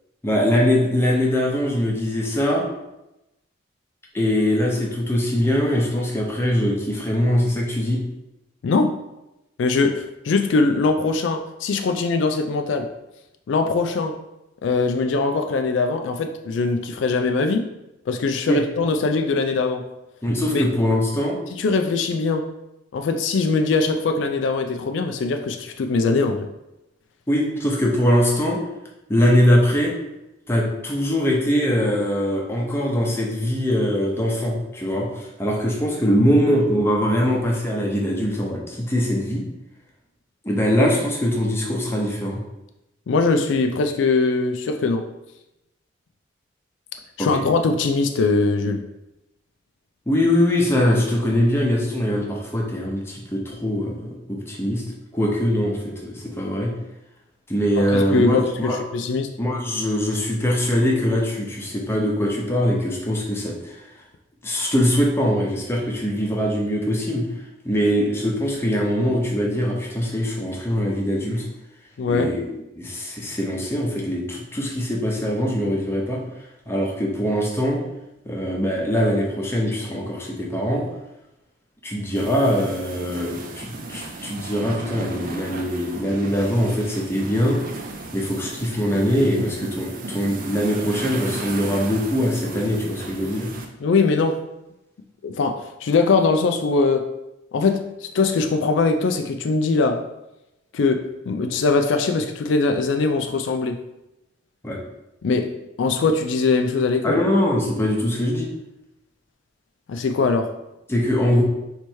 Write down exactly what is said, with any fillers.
Bah, l'année l'année d'avant, je me disais ça, et là, c'est tout aussi bien, et je pense qu'après, je kifferai moins, c'est ça que tu dis? Non? Mais je, juste que l'an prochain, si je continue dans cette mentale, l'an prochain, euh, je me dirai encore que l'année d'avant, et en fait, je ne kifferai jamais ma vie, parce que je serai toujours Oui. nostalgique de l'année d'avant. Donc, sauf que Mais pour si l'instant, tu réfléchis bien, en fait, si je me dis à chaque fois que l'année d'avant était trop bien, bah, ça veut dire que je kiffe toutes mes années en vrai. oui, sauf que pour l'instant, l'année d'après, t'as toujours été euh, encore dans cette vie euh, d'enfant, tu vois. Alors que je pense que le moment où on va vraiment passer à la vie d'adulte, on va quitter cette vie, et ben là, je pense que ton discours sera différent. Moi, je suis presque sûr que non. Je suis Ok. un grand optimiste, euh, Jules. Oui, oui, oui, ça, je te connais bien, Gaston, et euh, parfois t'es un petit peu trop euh, optimiste. Quoique, non, en fait, euh, c'est pas vrai. Mais Quand est-ce euh, que, quand moi, est-ce que je suis moi, pessimiste? moi je, je suis persuadé que là, tu, tu sais pas de quoi tu parles et que je pense que ça. Je te le souhaite pas en vrai, j'espère que tu le vivras du mieux possible. Mais je pense qu'il y a un moment où tu vas te dire, ah putain, ça y est, je suis rentré dans la vie d'adulte. Ouais. Et c'est c'est lancé, en fait, les, tout, tout ce qui s'est passé avant, je ne le revivrai pas. Alors que pour l'instant, euh, bah, là, l'année prochaine, tu seras encore chez tes parents, tu te diras, euh, tu, tu- tu te diras, putain, l'année l'année d'avant, en fait, c'était bien, mais il faut que je kiffe mon année, parce que ton, ton, l'année prochaine ressemblera beaucoup à cette année, tu vois ce que je veux dire? Oui, mais non. Enfin, je suis d'accord dans le sens où, euh, en fait, toi, ce que je comprends pas avec toi, c'est que tu me dis là que ça va te faire chier parce que toutes les a- années vont se ressembler. Ouais. Mais en soi, tu disais la même chose à Ah l'école. non, non, non, c'est pas du tout ce que je dis. Ah, c'est quoi alors? C'est que, en gros,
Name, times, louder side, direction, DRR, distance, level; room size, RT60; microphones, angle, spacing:
voice 1, 0.2-2.6 4.1-8.0 18.5-18.6 20.2-21.4 27.3-28.6 29.1-29.9 30.5-39.4 40.4-42.4 47.2-47.5 50.1-54.8 55.1-56.7 57.5-58.8 59.4-63.8 64.4-67.3 67.6-71.5 72.1-72.5 72.8-76.2 76.7-77.8 78.2-80.8 81.8-87.6 88.1-93.5 104.6-104.8 107.0-108.5 110.9-111.4, equal, 15° left, -2 dB, 0.7 m, -22 dB
voice 2, 8.6-9.0 9.6-12.9 13.5-14.2 14.6-17.7 18.1-19.8 20.5-20.6 21.5-22.5 22.9-26.5 43.1-45.0 47.2-48.8 57.8-59.3 72.0-72.3 93.8-94.4 95.2-97.1 97.5-100.1 100.7-103.8 105.2-107.2 109.9-110.5, left 3 dB, 80° left, 6 dB, 0.4 m, -21 dB
sound 1, 82.1-93.6, right 3 dB, 45° right, 0.5 m, -35 dB
3.3 x 3.0 x 4.5 m, 0.92 s
head